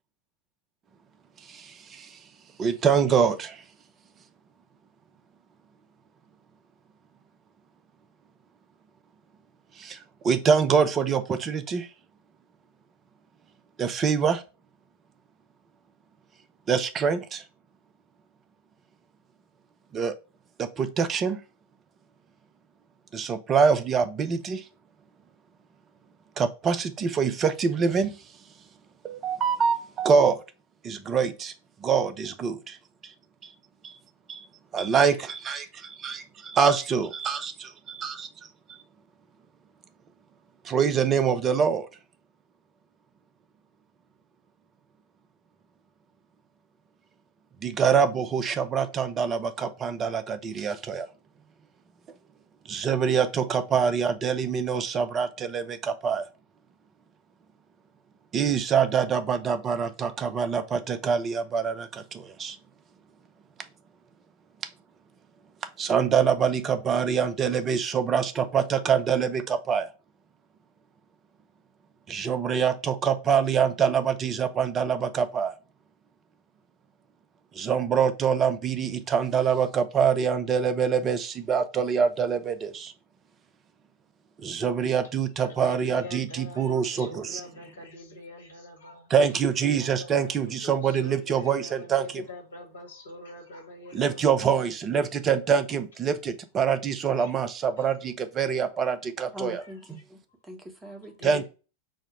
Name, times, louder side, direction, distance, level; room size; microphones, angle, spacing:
voice 1, 1.5-2.1 2.6-3.6 9.8-10.0 10.2-11.9 13.8-14.4 16.7-17.4 19.9-20.1 20.6-21.4 23.1-24.6 26.4-28.1 29.0-30.4 30.8-31.5 31.8-32.8 33.4-33.5 33.8-33.9 34.3-34.4 34.7-38.3 38.7-38.8 40.6-41.9 47.6-51.1 52.7-56.3 58.3-62.6 65.8-69.9 72.1-75.5 77.5-82.9 84.4-87.4 89.1-92.3 93.9-99.6 101.2-101.5, right 6 dB, 25° right, 0.5 m, -25 dB
voice 2, 85.4-89.1 89.6-94.3 97.2-97.3 98.8-98.9 101.2-101.5, left 2 dB, 70° left, 1.4 m, -44 dB
voice 3, 99.3-101.5, equal, 10° right, 0.9 m, -42 dB
4.2 x 2.1 x 4.4 m
figure-of-eight pair, 90°, 0 cm